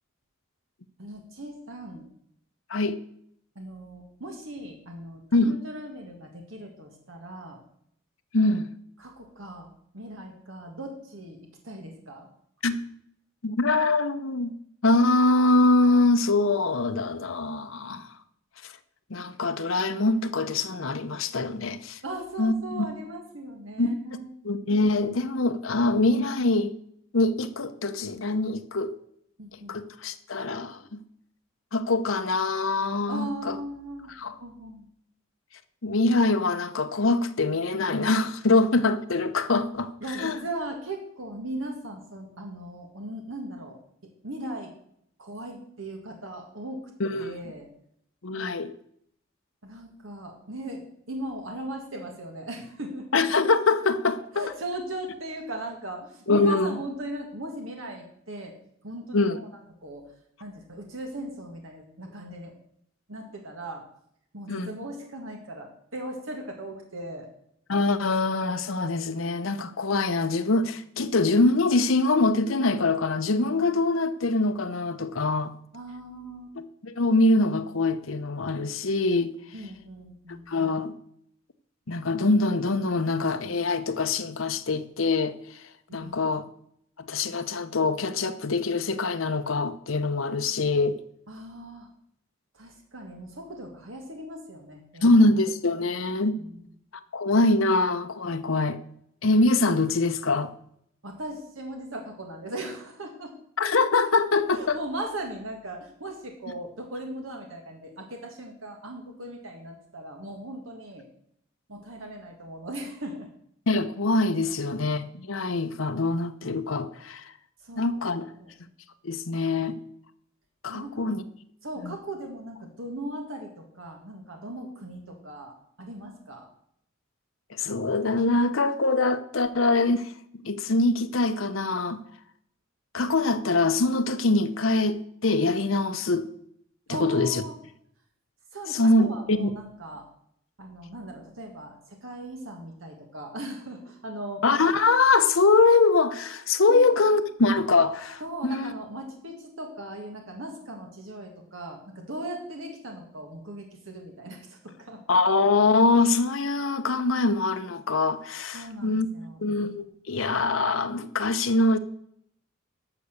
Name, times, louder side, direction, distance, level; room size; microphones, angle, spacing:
voice 1, 1.0-2.1 3.6-7.6 9.0-12.3 22.0-24.3 29.4-29.8 33.1-34.1 34.4-34.9 40.0-43.8 44.2-44.7 45.2-46.8 47.2-47.7 49.6-53.1 54.3-58.5 58.8-59.5 59.8-60.1 60.4-62.6 63.1-63.8 64.3-67.3 75.7-76.6 79.5-80.5 85.9-86.3 91.3-91.9 92.5-95.2 96.3-96.7 101.0-103.3 104.5-111.0 111.7-113.3 114.5-114.6 117.6-118.1 118.3-118.5 120.7-121.2 121.6-126.5 136.9-137.5 138.5-140.0 140.6-144.4 146.7-146.9 148.2-155.0 158.5-159.5, right 1 dB, 85° right, 1.9 m, -38 dB
voice 2, 8.3-8.7 12.6-12.8 13.4-14.5 14.8-18.1 18.6-18.7 19.1-22.0 22.4-22.9 23.8-23.9 24.4-26.7 27.1-28.9 29.7-31.0 31.7-33.6 34.2-34.4 35.8-39.9 40.2-40.4 47.0-47.4 48.2-48.7 53.1-54.4 56.3-56.8 59.1-59.4 64.5-64.7 67.7-75.5 76.6-79.3 80.5-80.9 81.9-86.4 87.0-91.0 95.0-96.4 97.1-98.8 99.2-100.5 103.6-104.8 113.7-117.3 117.8-118.3 118.6-118.7 119.0-119.8 120.6-121.2 121.8-122.0 127.5-132.0 132.9-136.3 136.9-137.4 138.7-139.5 144.4-148.7 155.1-159.1 159.4-161.8, left 3 dB, 85° left, 0.9 m, -24 dB
12.0 x 6.8 x 6.7 m
head